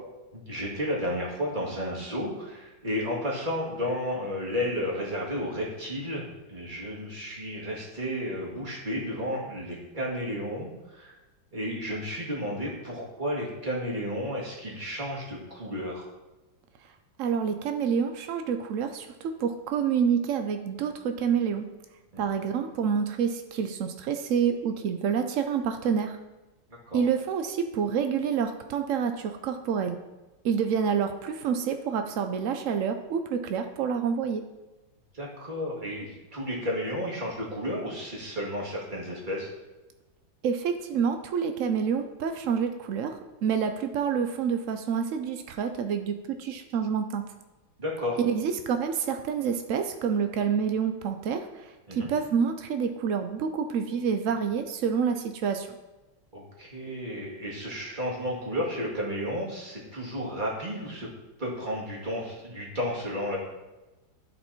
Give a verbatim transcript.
J'étais la dernière fois dans un zoo et en passant dans euh, l'aile réservée aux reptiles, je suis resté euh, bouche bée devant les caméléons et je me suis demandé pourquoi les caméléons, est-ce qu'ils changent de couleur? Alors les caméléons changent de couleur surtout pour communiquer avec d'autres caméléons. Par exemple pour montrer s- qu'ils sont stressés ou qu'ils veulent attirer un partenaire. Ils le D'accord. font aussi pour réguler leur température corporelle. Ils deviennent alors plus foncés pour absorber la chaleur ou plus clairs pour la renvoyer. D'accord. Et tous les caméléons, ils changent de couleur ou c'est seulement certaines espèces? Effectivement, tous les caméléons peuvent changer de couleur, mais la plupart le font de façon assez discrète avec de petits changements de teinte. Il D'accord. existe quand même certaines espèces, comme le caméléon panthère, qui Mhm. peuvent montrer des couleurs beaucoup plus vives et variées selon la situation. Ok. Et ce changement de couleur chez le caméléon, c'est toujours rapide ou ça peut prendre du temps, du temps selon la...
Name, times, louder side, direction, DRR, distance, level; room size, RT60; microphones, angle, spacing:
voice 1, 0.3-11.1 11.5-16.1 22.1-22.2 26.9-27.0 35.1-39.5 47.8-48.2 51.9-52.1 56.3-61.1 61.4-63.4, equal, 25° right, -4 dB, 2.2 m, -32 dB
voice 2, 17.2-21.6 22.2-26.2 26.9-30.0 30.4-34.4 40.4-47.2 48.2-55.7, right 7 dB, 85° right, 7 dB, 0.6 m, -28 dB
13.0 x 4.4 x 4.2 m, 1.1 s
omnidirectional pair, 2.1 m